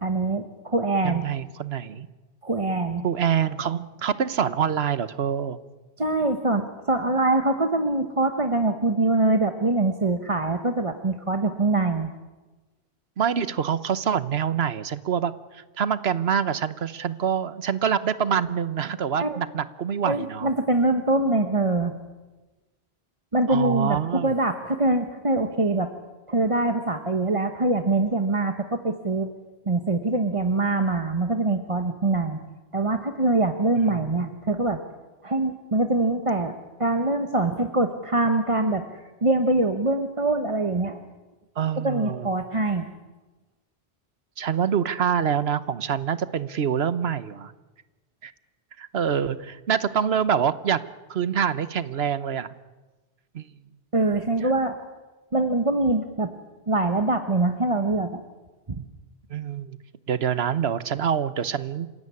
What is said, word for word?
อันนี้ครูแอนยังไงคนไหนครูแอนครูแอนเขาเขาเป็นสอนออนไลน์เหรอเธอใช่สอนสอนออนไลน์เขาก็จะมีคอร์สไปกันกับครูดิวเลยแบบมีหนังสือขายแล้วก็จะแบบมีคอร์สอยู่ข้างในไม่ดิเธอเขาเขาสอนแนวไหนฉันกลัวแบบถ้ามาแกมมากอะฉันก็ฉันก็ฉันก็รับได้ประมาณนึงนะแต่ว่าหนักๆก็ไม่ไหวเนาะมันจะเป็นเริ่มต้นในเธอมันจะมีแบบทุกระดับถ้าเธอถ้าเธอโอเคแบบเธอได้ภาษาไปเยอะแล้วเธออยากเน้นแกมมาเธอก็ไปซื้อหนังสือที่เป็นแกมมามามันก็จะมีคอร์สอยู่ข้างในแต่ว่าถ้าเธออยากเริ่มใหม่เนี่ยเธอก็แบบให้มันก็จะมีตั้งแต่การเริ่มสอนสะกดคำการแบบเรียงประโยคเบื้องต้นอะไรอย่างเงี้ยก็จะมีคอร์สให้ฉันว่าดูท่าแล้วนะของฉันน่าจะเป็นฟิลเริ่มใหม่ว่ะเออน่าจะต้องเริ่มแบบว่าอยากพื้นฐานให้แข็งแรงเลยอ่ะเออฉันก็ว่ามันมันก็มีแบบหลายระดับเลยนะให้เราเลือกอ่ะอืมเดี๋ยวเดี๋ยวนั้นเดี๋ยวฉันเอาเดี๋ยวฉัน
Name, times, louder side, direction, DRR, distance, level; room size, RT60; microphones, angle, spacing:
voice 1, 0.0-1.3 2.4-3.0 6.0-12.1 19.2-19.4 20.1-21.9 23.3-25.9 26.3-29.3 29.7-32.4 32.7-34.8 35.2-36.5 36.8-41.0 41.8-42.8 53.9-54.8 55.3-56.3 56.7-58.2 58.7-58.8, right 2 dB, 30° right, 7 dB, 1.2 m, -24 dB
voice 2, 1.0-2.1 3.0-5.6 13.2-20.5 23.5-24.3 33.8-34.3 41.6-42.3 44.4-47.5 48.2-48.3 48.8-50.8 51.1-52.5 53.3-53.5 59.3-59.8 60.1-61.9, right 8 dB, 80° right, 15 dB, 1.3 m, -26 dB
28.5 x 16.5 x 9.7 m, 1.2 s
omnidirectional pair, 1.1 m